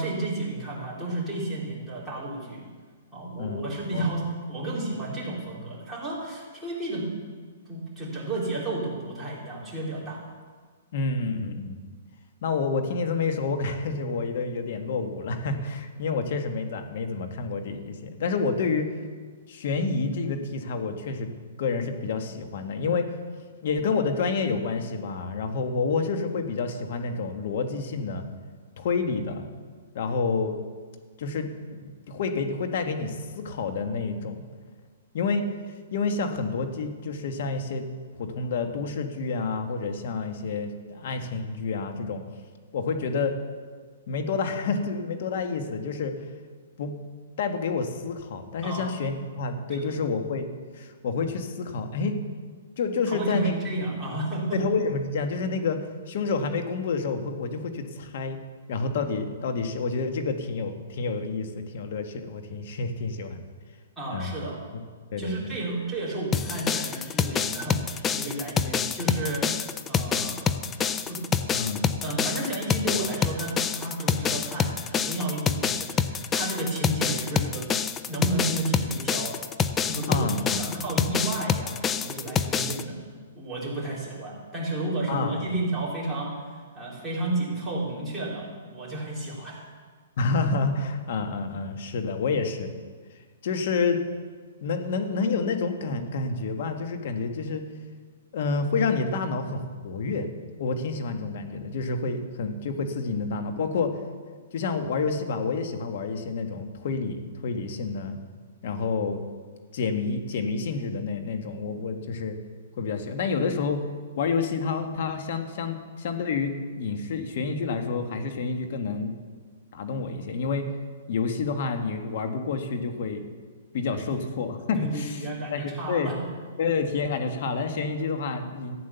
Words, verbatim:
这这几个你看看，都是这些年的大陆剧啊。我我是比较，我更喜欢这种风格的。它和 T V B 的不就整个节奏都不太一样，区别比较大。嗯，那我我听你这么一说，我感觉我都有点落伍了，因为我确实没咋没怎么看过这一些。但是我对于悬疑这个题材，我确实个人是比较喜欢的，因为也跟我的专业有关系吧。然后我我就是会比较喜欢那种逻辑性的、推理的，然后就是会给会带给你思考的那一种。因为因为像很多剧，就是像一些普通的都市剧啊，或者像一些爱情剧啊这种，我会觉得没多大没多大意思，就是不带不给我思考。但是像悬疑的话，对，就是我会我会去思考，哎，就就是在那这样啊，对，他为什么是这样？就是那个凶手还没公布的时候，我我就会去猜，然后到底到底是，我觉得这个挺有挺有意思，挺有乐趣的，我挺挺喜欢的。啊，是的。就是这这也是我看这个一个原因，就是呃呃，反正悬疑剧对我来说，它它不是值得看，肯定要有它这个情节也是这个能不能这个挺推销，就是说靠意外呀这个来推荐的，我就不太喜欢。但是如果是逻辑链条非常呃非常紧凑明确的，我就很喜欢。啊啊啊！是的，我也是，就是。能能能有那种感感觉吧，就是感觉就是，嗯、呃，会让你大脑很活跃，我挺喜欢这种感觉的，就是会很就会刺激你的大脑，包括就像玩游戏吧，我也喜欢玩一些那种推理推理性的，然后解谜解谜性质的那那种，我我就是会比较喜欢。但有的时候玩游戏它它相相相对于影视悬疑剧来说，还是悬疑剧更能打动我一些，因为游戏的话你玩不过去就会。比较受挫，体验感就差了。对对对，体验感就差了。但悬疑剧的话，你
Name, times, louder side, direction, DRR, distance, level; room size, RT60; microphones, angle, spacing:
voice 1, 0.0-2.6 3.1-7.1 7.7-10.3 48.6-48.9 49.7-49.9 53.1-54.6 64.0-64.6 65.2-69.6 69.9-70.6 70.9-71.2 71.6-71.7 72.0-77.7 78.1-79.3 79.8-83.0 83.4-89.6 123.9-124.0 124.8-126.2, right 2 dB, 5° right, -7 dB, 3.7 m, -32 dB
voice 2, 10.9-11.8 12.4-18.9 19.5-21.3 21.6-23.1 23.6-28.3 28.8-29.5 29.9-30.5 31.2-34.4 35.1-35.5 35.9-37.9 38.2-42.2 42.7-43.3 44.1-46.1 46.8-46.9 47.4-50.5 50.7-52.2 52.8-53.6 54.5-58.4 58.7-63.4 64.1-64.3 65.1-65.5 71.5-71.9 80.1-80.6 85.1-85.4 90.2-92.7 93.4-94.0 94.6-97.6 98.3-100.3 100.6-104.0 104.5-108.2 108.6-109.2 109.7-112.4 112.8-113.8 114.2-119.1 119.7-120.7 121.1-123.2 123.7-125.2 125.5-126.1 126.6-128.7, left 4 dB, 55° left, 6 dB, 1.6 m, -29 dB
sound 1, 66.3-82.8, left 6 dB, 15° left, 0.5 m, -27 dB
14.0 x 8.6 x 7.0 m, 1.5 s
hypercardioid pair, 150°, 0 cm